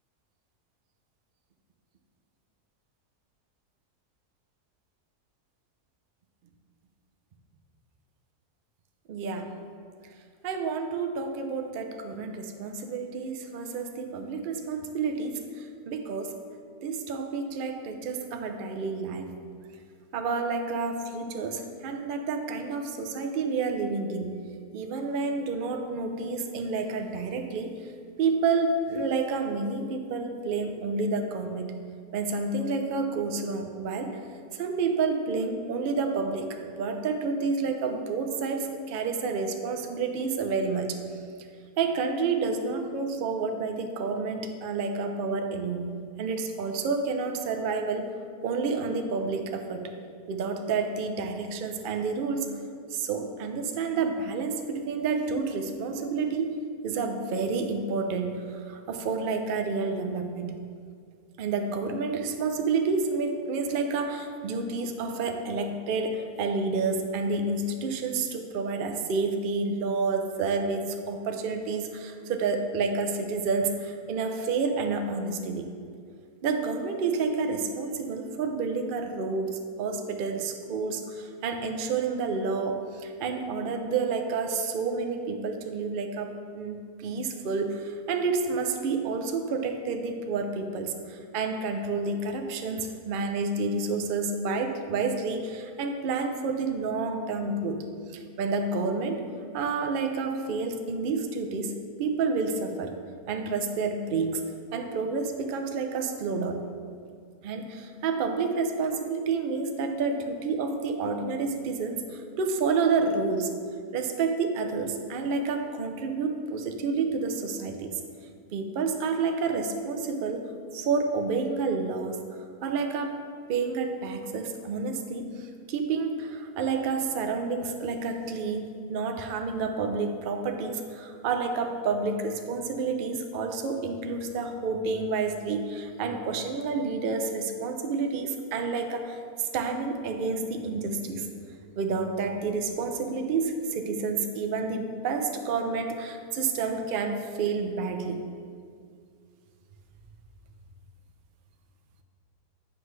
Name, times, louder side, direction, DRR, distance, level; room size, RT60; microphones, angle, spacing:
voice 1, 9.1-9.6 10.4-16.4 16.8-19.3 20.1-24.4 24.7-27.7 28.2-31.8 32.1-34.2 34.5-41.0 41.8-45.9 46.2-48.2 48.4-49.9 50.3-52.5 52.9-60.6 61.4-75.7 76.4-97.8 98.1-99.2 99.5-103.0 103.3-104.4 104.7-106.6 107.4-113.5 113.9-118.0 118.5-122.2 122.6-123.2 123.5-141.3 141.8-148.2, right 4 dB, 80° right, 5 dB, 0.4 m, -29 dB
9.8 x 5.9 x 3.2 m, 2.2 s
omnidirectional pair, 1.7 m